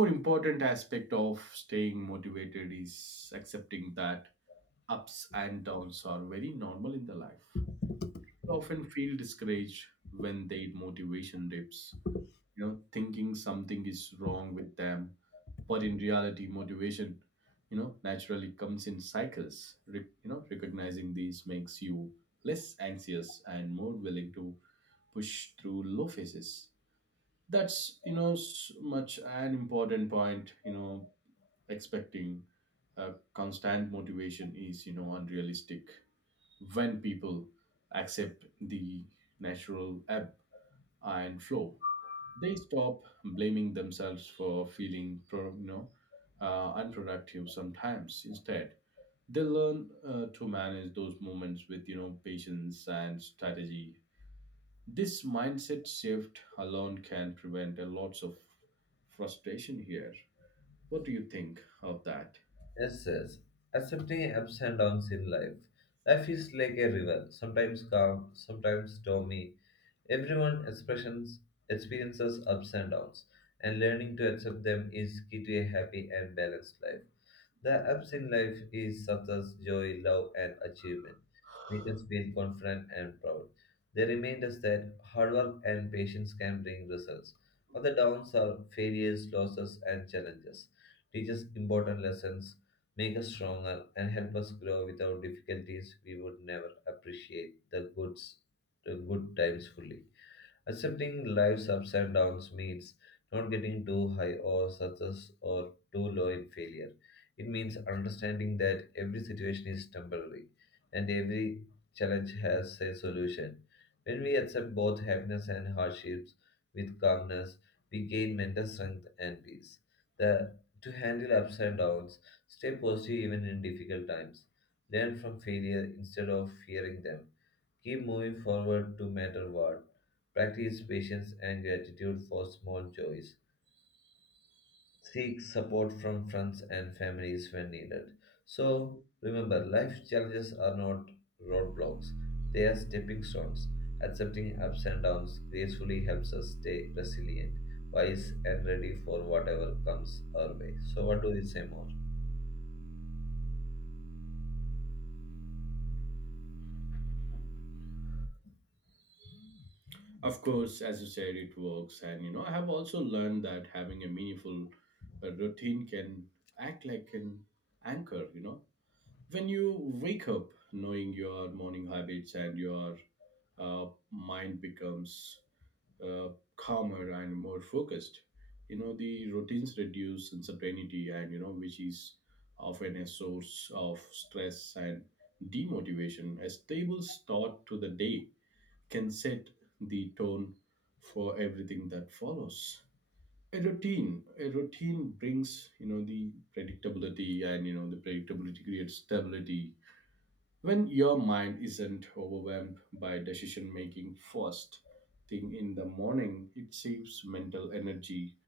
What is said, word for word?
important aspect of staying motivated is accepting that ups and downs are very normal in the life. We often feel discouraged when their motivation dips, you know, thinking something is wrong with them. But in reality, motivation, you know, naturally comes in cycles. Re- you know, recognizing these makes you less anxious and more willing to push through low phases. That's you know s- much an important point. You know, expecting uh, constant motivation is you know unrealistic. When people accept the natural ebb and flow, they stop blaming themselves for feeling pro, you know uh, unproductive sometimes. Instead, they learn uh, to manage those moments with you know patience and strategy. This mindset shift alone can prevent a lots of frustration here. What do you think of that? Yes, yes. Accepting ups and downs in life. Life is like a river, sometimes calm, sometimes stormy. Everyone expressions experiences ups and downs, and learning to accept them is key to a happy and balanced life. The ups in life is success, joy, love, and achievement. Make us feel confident and proud. They remind us that hard work and patience can bring results. But the downs are failures, losses, and challenges. Teach us important lessons, make us stronger, and help us grow. Without difficulties, we would never appreciate the goods, the good times fully. Accepting life's ups and downs means not getting too high or success or too low in failure. It means understanding that every situation is temporary and every challenge has a solution. When we accept both happiness and hardships with calmness, we gain mental strength and peace. The, to handle ups and downs, stay positive even in difficult times. Learn from failure instead of fearing them. Keep moving forward no matter what. Practice patience and gratitude for small joys. Seek support from friends and families when needed. So, remember, life challenges are not roadblocks, they are stepping stones. Accepting ups and downs gracefully helps us stay resilient, wise, and ready for whatever comes our way. So, what do you say more? Of course, as you said, it works. And, you know, I have also learned that having a meaningful uh, routine can act like an anchor, you know. When you wake up knowing your morning habits and your uh, mind becomes uh, calmer and more focused, you know, the routines reduce uncertainty and, you know, which is often a source of stress and demotivation. A stable start to the day can set the tone for everything that follows. A routine, a routine brings, you know, the predictability, and you know, the predictability creates stability. When your mind isn't overwhelmed by decision making first thing in the morning, it saves mental energy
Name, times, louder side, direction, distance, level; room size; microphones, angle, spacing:
voice 1, 0.0-4.3 4.9-7.4 8.5-11.9 12.6-15.1 15.7-17.1 17.7-22.1 22.4-24.5 25.1-26.7 27.5-31.1 31.7-32.4 33.0-36.0 36.6-37.4 37.9-38.3 38.6-39.1 39.4-40.3 41.0-41.7 42.4-45.9 46.4-48.7 49.3-53.9 54.9-58.3 59.2-60.2 60.9-62.3 81.4-81.9 159.2-159.4 159.9-164.7 165.2-166.2 166.6-167.4 167.8-168.6 169.3-173.0 173.6-175.4 176.0-178.1 178.7-182.1 182.6-185.0 185.4-188.2 188.9-189.4 189.8-190.5 191.0-192.8 193.5-200.0 200.6-204.7 205.3-208.3, right 2 dB, 80° right, 1.0 m, -37 dB
voice 2, 7.5-8.1 12.1-12.2 30.6-30.8 41.8-42.4 62.8-63.4 63.7-65.6 66.1-69.5 70.1-71.4 71.7-73.2 73.6-77.0 77.3-81.2 81.7-83.5 83.9-87.3 87.7-92.5 93.0-98.3 98.9-106.9 107.4-110.5 110.9-113.6 114.1-116.2 116.7-117.5 117.9-119.8 120.2-124.3 124.9-127.2 127.8-129.8 130.4-133.3 135.0-138.2 138.5-142.1 142.5-143.6 144.0-147.6 147.9-151.9 157.3-157.5 158.5-158.6 159.3-160.2 191.1-191.2, left 3 dB, 60° left, 0.6 m, -34 dB
sound 1, 141.5-158.3, right 2 dB, 50° right, 0.5 m, -38 dB
5.3 x 2.5 x 3.2 m
head